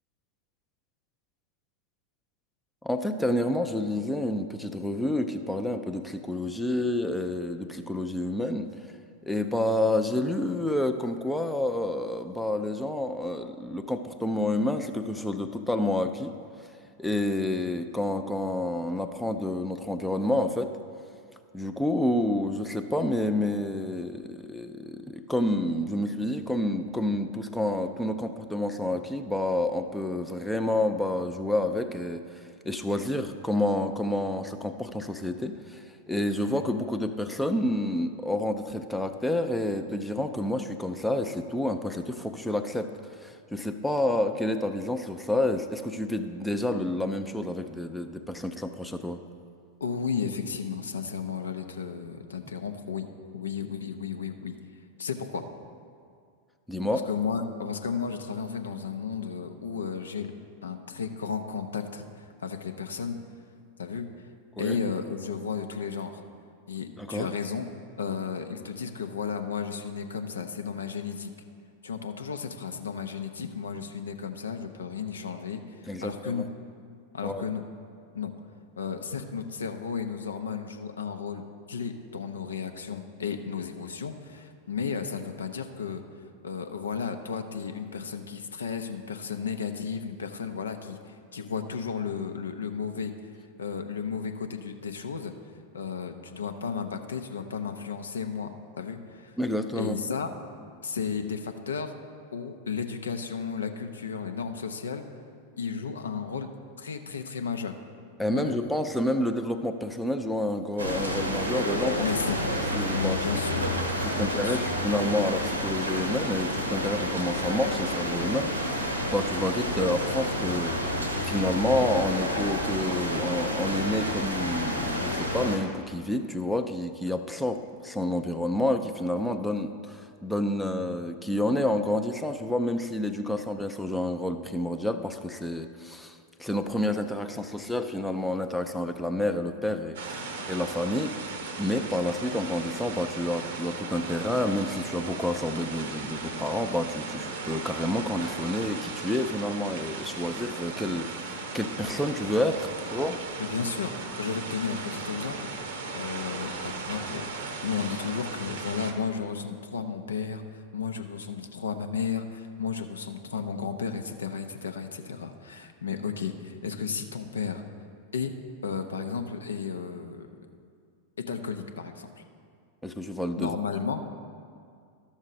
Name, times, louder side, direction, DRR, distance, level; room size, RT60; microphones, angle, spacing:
voice 1, 2.8-8.7 9.3-16.4 17.0-20.8 21.5-42.9 43.2-49.2 56.7-57.1 64.6-64.8 67.0-67.3 75.9-76.5 77.2-77.4 99.4-100.0 108.2-112.1 112.7-113.7 114.0-118.8 119.1-120.8 121.2-141.2 141.6-153.2 172.8-173.6, left 1 dB, 5° left, 6 dB, 0.4 m, -29 dB
voice 2, 49.8-54.5 55.0-55.4 56.9-60.3 60.6-63.2 63.8-64.1 64.6-66.2 66.7-67.7 68.0-71.3 71.8-76.5 77.1-77.6 78.1-78.3 78.8-86.0 86.4-93.1 93.6-95.3 95.7-99.3 99.7-100.3 100.8-101.9 102.3-105.0 105.6-106.5 106.8-107.8 108.3-108.6 112.0-112.4 112.9-113.8 114.1-114.7 133.2-133.3 153.4-167.6 168.1-168.3 168.6-170.3 171.3-172.1 173.3-174.0, left 6 dB, 70° left, 7 dB, 0.6 m, -33 dB
sound 1, 110.8-125.6, equal, 80° right, 1.1 m, -29 dB
sound 2, 139.9-158.9, right 4 dB, 60° right, 0.8 m, -37 dB
12.5 x 6.2 x 4.0 m, 2.2 s
figure-of-eight pair, 90°, 0 cm